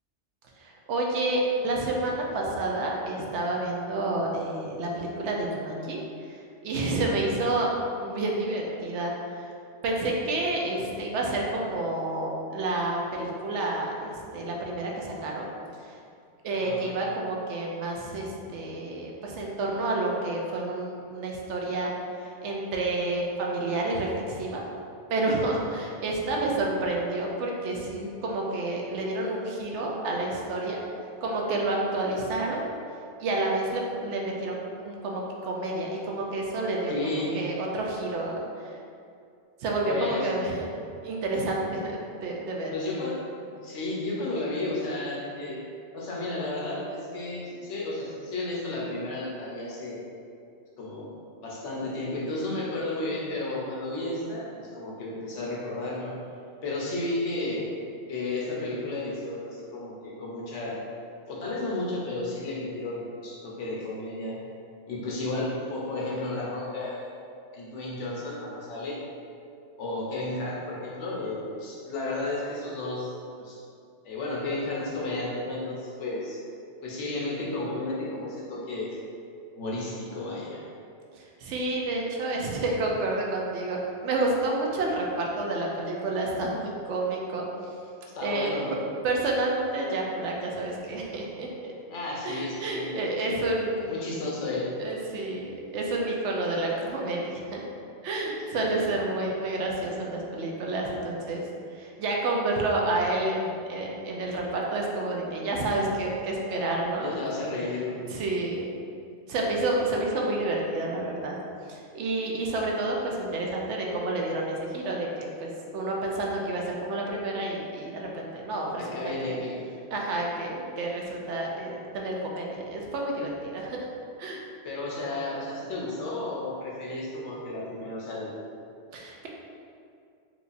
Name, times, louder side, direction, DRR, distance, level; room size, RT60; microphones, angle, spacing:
voice 1, 0.6-9.1 9.4-9.5 9.8-15.5 15.8-16.0 16.4-21.9 22.2-24.6 25.1-30.8 31.2-32.7 33.2-38.8 39.6-40.6 41.0-42.7 81.1-87.5 88.2-88.5 89.0-91.5 92.2-94.1 94.8-97.6 98.0-101.4 101.7-107.1 108.1-108.7 109.3-111.4 111.7-119.4 119.9-123.8 124.2-124.4 128.9-129.3, right 2 dB, 80° right, -1 dB, 0.9 m, -29 dB
voice 2, 36.9-37.4 39.9-40.3 42.7-43.2 43.6-45.6 45.9-50.0 50.8-51.1 51.4-56.1 56.6-57.8 58.1-60.8 61.3-64.4 64.9-67.0 67.5-69.0 69.8-73.6 74.0-76.4 76.8-79.0 79.5-80.7 88.2-88.8 91.9-92.9 93.9-94.7 98.5-98.8 107.0-108.0 118.8-119.7 124.6-128.4, left 2 dB, 85° left, -4 dB, 1.1 m, -33 dB
4.6 x 2.4 x 2.5 m, 2.4 s
omnidirectional pair, 1.2 m